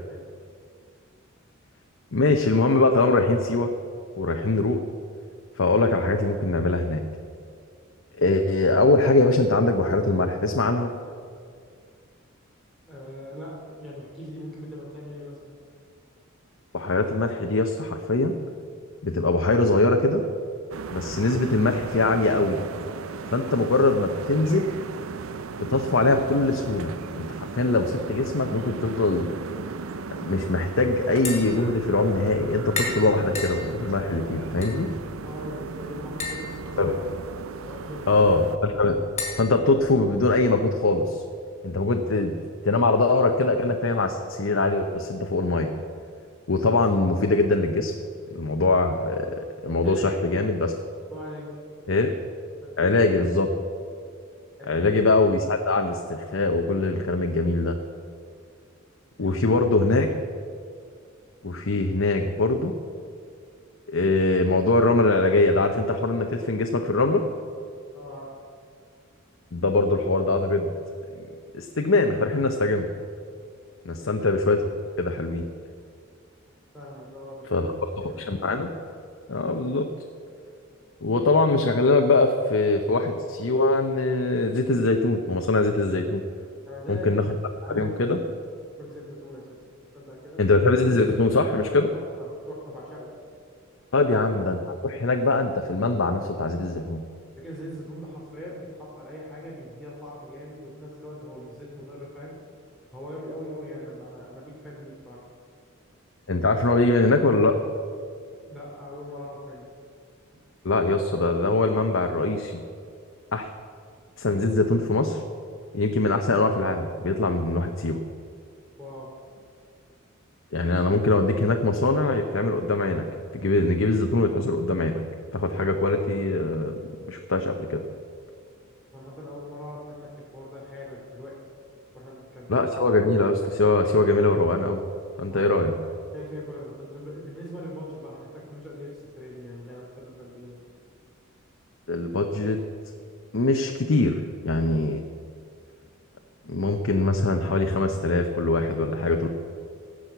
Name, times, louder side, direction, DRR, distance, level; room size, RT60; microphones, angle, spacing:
voice 1, 2.1-3.7 4.2-4.8 5.6-7.0 8.2-10.9 16.7-18.3 19.0-20.2 20.9-22.6 23.3-24.6 25.6-29.3 30.2-34.9 36.8-36.9 38.1-39.0 39.3-41.2 41.6-42.3 42.6-45.7 46.5-47.9 48.3-50.7 51.9-52.1 52.8-53.5 54.7-57.8 59.2-60.1 61.4-62.7 63.9-67.2 69.5-70.7 71.5-72.9 73.8-74.6 75.0-75.4 77.5-77.7 78.0-78.7 79.3-79.9 81.0-86.2 86.9-87.3 87.7-88.2 90.4-91.9 93.9-97.0 106.3-107.5 110.6-112.6 113.3-113.5 114.2-115.2 115.7-118.0 120.5-123.0 123.3-125.0 125.3-126.7 127.1-127.8 132.5-134.8 135.2-135.7 141.9-142.6 143.3-145.0 146.5-149.3, left 2 dB, 70° left, 4 dB, 0.8 m, -22 dB
voice 2, 12.9-15.5 35.2-37.0 37.3-38.3 49.8-50.1 51.1-51.5 52.6-52.9 54.6-54.8 59.2-59.4 67.9-68.3 73.9-74.1 76.7-77.7 78.1-78.2 86.7-87.2 87.6-87.9 88.8-89.6 89.9-90.4 91.9-93.1 97.4-102.3 102.9-105.2 108.5-109.7 118.8-119.1 128.9-131.3 131.9-132.5 135.3-135.4 136.1-140.6, left 1 dB, ahead, -7 dB, 2.7 m, -40 dB
sound 1, 20.7-38.6, right 4 dB, 90° right, 0.5 m, -36 dB
Tap, 31.1-40.6, left 3 dB, 35° left, 3.3 m, -37 dB
16.5 x 6.3 x 8.1 m, 2.2 s
head